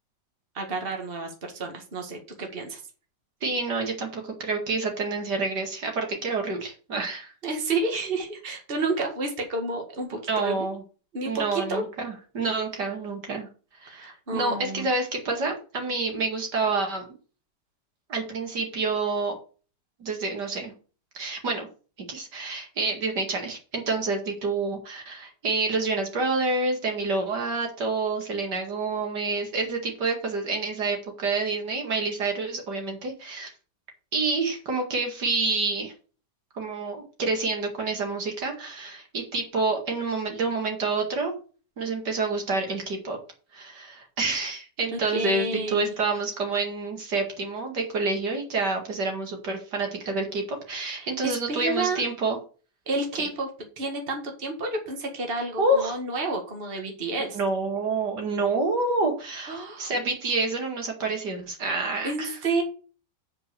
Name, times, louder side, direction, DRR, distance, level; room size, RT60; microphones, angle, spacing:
voice 1, 0.5-2.8 7.4-10.7 11.1-11.8 13.9-14.9 44.9-45.9 50.8-52.0 52.9-53.5 53.8-57.4 59.5-59.9 62.0-62.6, right 2 dB, 30° right, 2 dB, 2.0 m, -30 dB
voice 2, 3.4-7.3 10.1-10.8 11.2-13.5 13.8-17.1 18.1-19.3 20.0-20.7 21.1-21.7 22.1-33.5 34.1-35.9 36.5-41.3 41.8-43.2 43.5-52.4 53.1-53.3 55.6-56.0 57.3-62.4, right 3 dB, 70° right, 3 dB, 2.6 m, -28 dB
8.4 x 4.9 x 6.9 m, 0.38 s
omnidirectional pair, 1.9 m